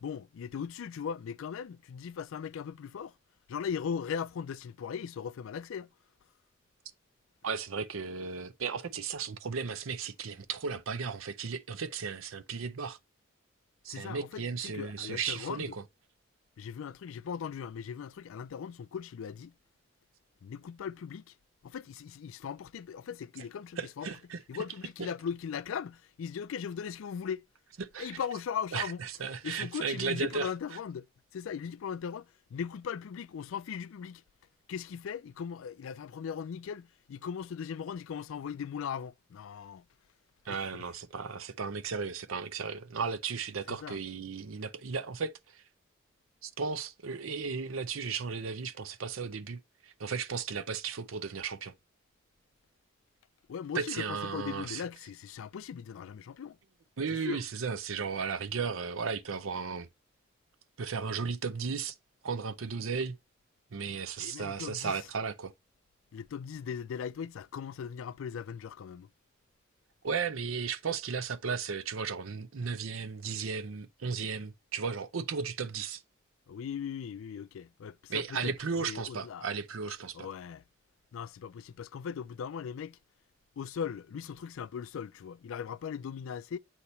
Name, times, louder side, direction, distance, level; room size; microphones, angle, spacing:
voice 1, 0.0-3.1 3.5-5.9 13.9-15.7 16.6-19.5 20.4-21.3 21.6-24.1 24.5-27.4 28.0-29.0 29.4-31.1 31.3-32.3 32.5-34.2 34.7-39.8 40.5-40.6 43.7-44.0 53.5-56.6 57.1-57.4 64.2-65.0 66.1-69.1 76.5-78.5 78.8-79.5 80.1-80.6 81.1-83.0 83.6-86.6, left 7 dB, 85° left, 0.3 m, -39 dB
voice 2, 7.4-13.0 13.8-15.8 23.8-24.4 25.0-25.1 27.8-28.2 28.7-30.5 40.5-45.6 46.4-51.7 53.8-54.8 57.0-59.9 60.8-62.0 62.2-63.2 63.7-65.5 70.0-76.0 78.1-80.3, right 5 dB, 90° right, 0.6 m, -35 dB
8.2 x 2.9 x 4.2 m
head